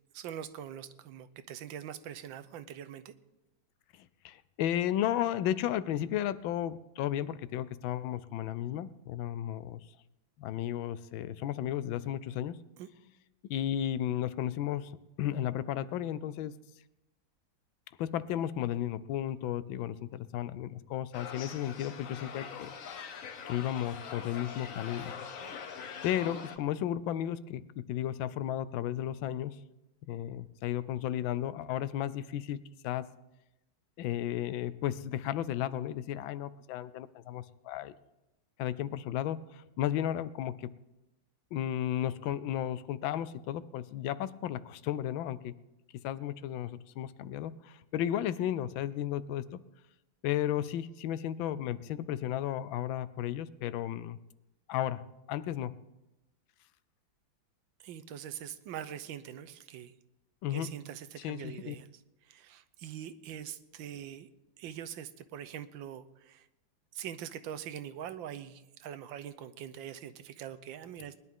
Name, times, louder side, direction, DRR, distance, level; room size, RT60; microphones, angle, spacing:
voice 1, 0.1-3.1 12.8-12.9 57.8-59.9 60.5-61.9 62.2-64.3 64.6-66.5 66.9-71.1, right 10 dB, 80° right, 12 dB, 1.4 m, -43 dB
voice 2, 3.9-9.9 10.4-12.6 13.5-16.5 18.0-22.7 23.5-25.1 26.0-29.6 30.1-33.1 34.0-37.9 38.6-40.7 41.5-45.5 46.0-49.6 50.2-54.2 54.7-55.7 60.4-60.7 61.2-61.8, left 11 dB, 85° left, 16 dB, 1.4 m, -34 dB
sound 1, 21.1-26.6, left 6 dB, 55° left, 1.0 m, -43 dB
20.5 x 11.0 x 3.6 m, 0.94 s
omnidirectional pair, 2.1 m